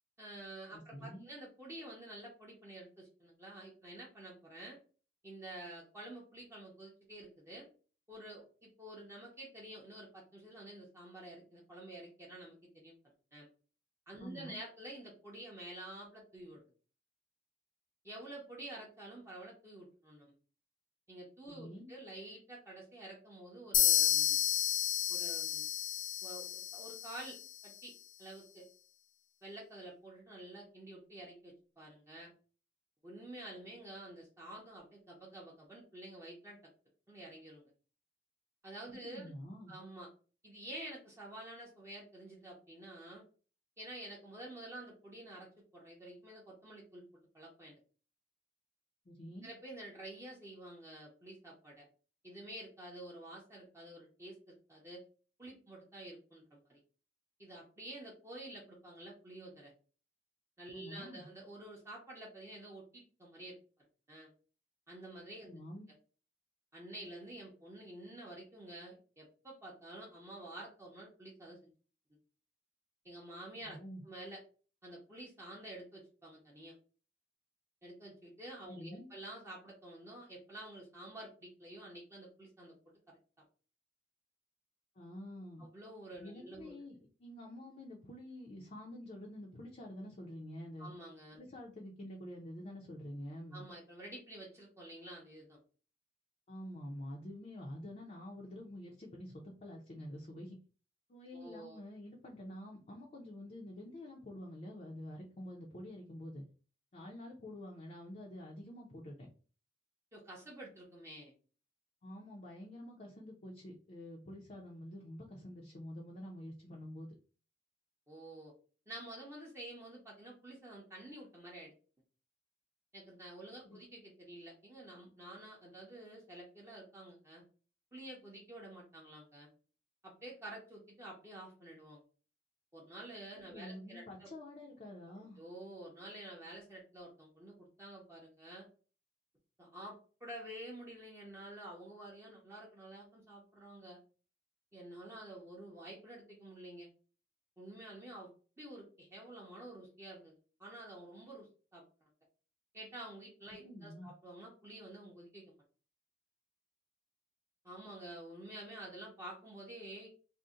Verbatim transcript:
அ சரி, அப்புறம் சரி. பார்த்தீங்கன்னா, இந்த பொடிய வந்து நல்லா பொடி பண்ணி எடுத்து வச்சுக்கணுங்களா, இப்ப நான் என்ன பண்ண போறேன், இந்த குழம்பு புளி குழம்பு கொதிச்சுட்டே இருக்குது. ஒரு இப்போ ஒரு நமக்கே தெரியும். இன்னும் ஒரு பத்து நிமிஷத்துல வந்து இந்த சாம்பார இறக்கி இந்த குழம்ப இறக்கிறலாம் நமக்கே தெரியும் பாருங்களேன். அந்த ஆமா. நேரத்துல இந்த பொடிய மேலாப்புல தூவி விடுறது. எவ்வளோ பொடி அரைச்சாலும் பரவால்ல தூவி விட்டுறணும் நம்ம. நீங்க தூவி சரி. விட்டுட்டு லைட்டா கடைசியா இறக்கும்போது ஒரு ம் ஒரு ம் வ ஒரு ஒரு கால் கட்டி அளவுக்கு வெல்லத்த அதுல போட்டுட்டு நல்லா கிண்டி விட்டு இறக்கி வச்சு பாருங்க. உண்மையாலுமேங்க அந்த சாதம் அப்படியே கப கப கபன்னு பிள்ளைங்க வயித்துல டக்கு டக்குன்னு இறங்கிருங்க. அதாவது அப்படிங்களா? ஆமா. இது ஏன் எனக்கு சவாலான சுவையா தெரிஞ்சுது அப்டின்னா, ஏன்னா எனக்கு முதல் முதலா அந்த பொடிய நான் அரைச்சு போடுறேன். இதுவரைக்குமே இந்த கொத்தமல்லி தூள் போட்டு பழக்கம் எனக்கு. சரி. சில பேர் இந்த ட்ரையா செய்வாங்க புளி சாப்பாட. எதுவுமே இருக்காது, ஒரு வாசம் இருக்காது, ஒரு டேஸ்ட் இருக்காது. புளிப்பு மட்டும் தான் இருக்குன்ற மாரி. இது அப்படியே இந்த கோயில்ல குடுப்பாங்கல்ல புளியோதர. நல்லா ஆமா, அந்த அந்த ஒரு ஒரு சாப்பாடுல பார்த்தீங்கன்னா, ஏதோ ஒட்டிட்டு இருக்க மாரியே இருக்கும் பாருங்களேன். அந்த மாதிரியே ஆமா. இருந்துச்சுங்க. அன்னையிலருந்து என் பொண்ணு இன்ன வரைக்குங்க, எப்ப பார்த்தாலும் அம்மா வாரத்துல ஒரு நாள் புளி சாதம் செஞ்சு குடுத்துருங்க. எங்க மாமியார் ஓ! அதுக்கு மேல. அந்த புளி சாந்த எடுத்து வச்சுப்பாங்க தனியா. எடுத்து வச்சுக்கிட்டு, சரி. அவங்களுக்கு எப்பலாம் சாப்பிட தோணுதோ, எப்பலாம் அவங்களுக்கு சாம்பார் பிடிக்கலையோ, அன்னைக்குலாம் அந்த புளி சாந்த போட்டு கரைச்சு சாப்பிடுவாங்க. ஆ. அவ்ளோ ஒரு நல்ல எனக்குமே ஒரு எங்க அம்மாவுமே இந்த புளி சாந்துன்னு சொல்றது இந்த புளிச்சாறு தானே சொல்றீங்க? இந்த ஆமாங்க. புளி சாதத்துக்கு கிண்டக்கூடிய அந்த இது தானே சொல்றீங்க? ஆமா. இப்ப நம்ம ரெடி பண்ணி வச்சிருக்கோம் இல்லைங்களா? அந்த இதுதான். ஆமா, ஆமா. அதுவுமே அது ஆனா நான் ஒரு தடவ முயற்சி பண்ணி சொதப்பலாச்சுங்க அந்த சுவை. சுவையே ஓ! இல்லாம என்ன பண்ணிட்டேன்னா, அம்மா கொஞ்சம் வந்து இந்த வெந்தயம்லாம் போடுவாங்கல்ல, அது அரைக்கும்போது இந்த பொடி அரைக்கும்போது நாலு நாள் போடுவாங்க. நான் வந்து அது அதிகமா போட்டுட்டேன். அச்சோ! கசப்பு எடுத்திருக்குமே! ஆமா, பயங்கரமா கசந்து போச்சு. அ புளி சாதம் வந்து ரொம்ப கசந்துருச்சு மொத மொத நான் முயற்சி பண்ணும்போது. ஓ! நான் மொத மொத செய்யும்போது பார்த்தீங்கன்னா, புளி சாதம் தண்ணி விட்ட மாரி ஆயிடுச்சுங்க. எனக்கு த ஒழுங்கா கொதிக்க வைக்க தெரியல. ஏங்க நம் நானா அதாவது சில பேர்லாம் இருக்காங்கங்க, புளிய கொதிக்க விட மாட்டாங்களாங்க. அப்படியே கரைச்சு ஊத்திட்டு அப்படியே ஆஃப் பண்ணிடுவாங்க. ஒரு நாளு ஓ! நான் வேலை செய்ற அது இடத்துல பச்ச வாட இருக்காதா? ஐயோ! ஒரு நாள் நான் வேலை செய்ற இடத்துல ஒருத்தவங்க கொண்டு வந்து குடுத்தாங்க பாருங்க. சாப்பிடவே முடியலைங்க என்னால. அவங்க வாரியா நல்லாருக்கு, நல்லாருக்குன்னு சாப்பிடுறாங்க. என்னால அத ஒரு வாய் கூட எடுத்து வைக்க முடியலைங்க. உண்மையாலுமே அப்படி ஒரு கேவலமான ஒரு ருசியா இருந்தது. ஆனா, அத அவங்க ரொம்ப ருசிச்சு சாப்பிடுறாங்க. கேட்டா அவங்க வீட்லலாம் இப்படிதான் அப்படிங்களா? சாப்பிடுவாங்களாம். புளிய வந்து அவங்க கொதிக்க வைக்க மாட்டாங்க. ஆமாங்க. உண்மையாலுமே அதெல்லாம் பார்க்கும்போதே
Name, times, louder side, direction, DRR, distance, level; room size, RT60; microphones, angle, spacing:
voice 1, 0.2-4.8 5.2-7.7 8.1-13.0 13.3-13.5 14.1-16.6 18.0-20.3 21.1-24.4 25.1-25.6 26.2-27.4 27.6-27.9 28.2-28.7 29.4-32.3 33.0-36.6 37.1-37.6 38.6-39.3 39.7-40.1 40.4-43.2 43.8-47.0 47.3-47.8 49.4-51.9 52.2-55.0 55.4-56.8 57.4-59.7 60.6-63.6 64.1-64.3 64.9-65.5 66.7-71.7 73.0-74.4 74.8-76.7 77.8-82.8 83.1-83.2 85.6-86.7 90.8-91.4 93.5-95.6 101.3-101.8 110.1-111.3 118.1-118.5 118.9-121.7 122.9-127.4 127.9-129.5 130.0-132.0 132.7-134.3 135.1-138.7 139.6-144.0 144.7-146.9 147.6-148.3 148.6-150.3 150.6-151.8 152.7-155.5 157.6-160.1, right 1 dB, 15° right, -3 dB, 0.6 m, -50 dB
voice 2, 0.7-1.3 14.2-14.6 21.5-21.9 39.0-39.7 49.0-49.5 60.7-61.2 65.5-65.9 73.7-74.0 78.7-79.1 85.0-85.6 86.2-90.9 91.4-93.7 96.5-100.6 101.1-106.4 106.9-109.3 112.0-117.2 123.6-123.8 133.5-135.4 153.6-154.1, left 1 dB, 40° left, -2 dB, 0.5 m, -48 dB
sound 1, 23.7-27.5, left 12 dB, 90° left, 0.3 m, -31 dB
2.6 x 2.1 x 3.6 m, 0.38 s
head